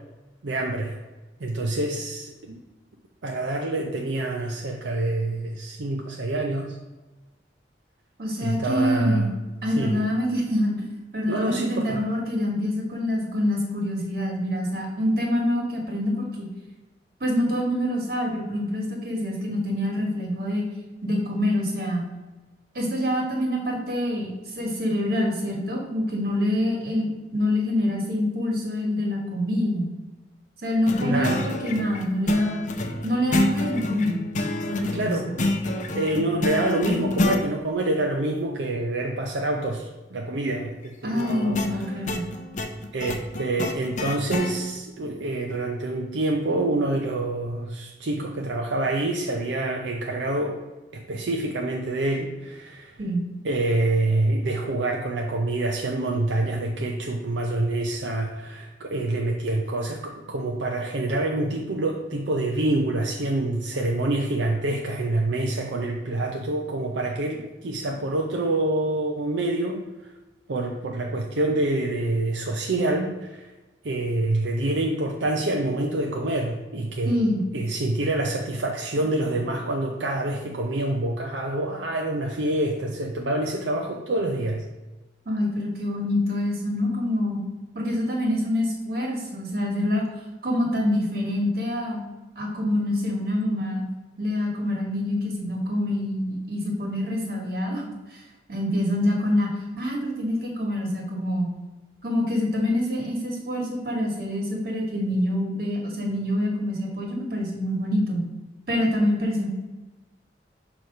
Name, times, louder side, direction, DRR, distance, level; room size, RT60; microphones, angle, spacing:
voice 1, 0.4-1.0 1.4-2.6 3.2-6.8 8.4-9.3 9.7-10.0 11.3-12.0 31.0-31.5 34.9-35.3 35.9-41.8 42.9-50.6 50.9-53.0 53.4-69.8 70.5-73.5 73.8-77.1 77.5-84.6, right 2 dB, 85° right, 1 dB, 0.6 m, -26 dB
voice 2, 8.2-9.2 9.6-10.9 11.1-16.5 17.2-20.6 21.0-22.0 22.7-24.3 24.5-29.9 30.6-32.6 33.0-34.2 34.6-35.2 41.0-42.2 53.0-53.2 77.0-77.4 85.2-87.4 87.7-90.0 90.4-92.0 92.3-93.8 94.2-98.2 98.5-99.5 99.8-101.5 102.0-108.2 108.7-109.5, left 1 dB, 55° right, -1 dB, 1.7 m, -26 dB
sound 1, 30.9-37.4 41.2-44.5, left 2 dB, 40° left, 0.6 m, -28 dB
6.5 x 3.0 x 5.3 m, 1.1 s
head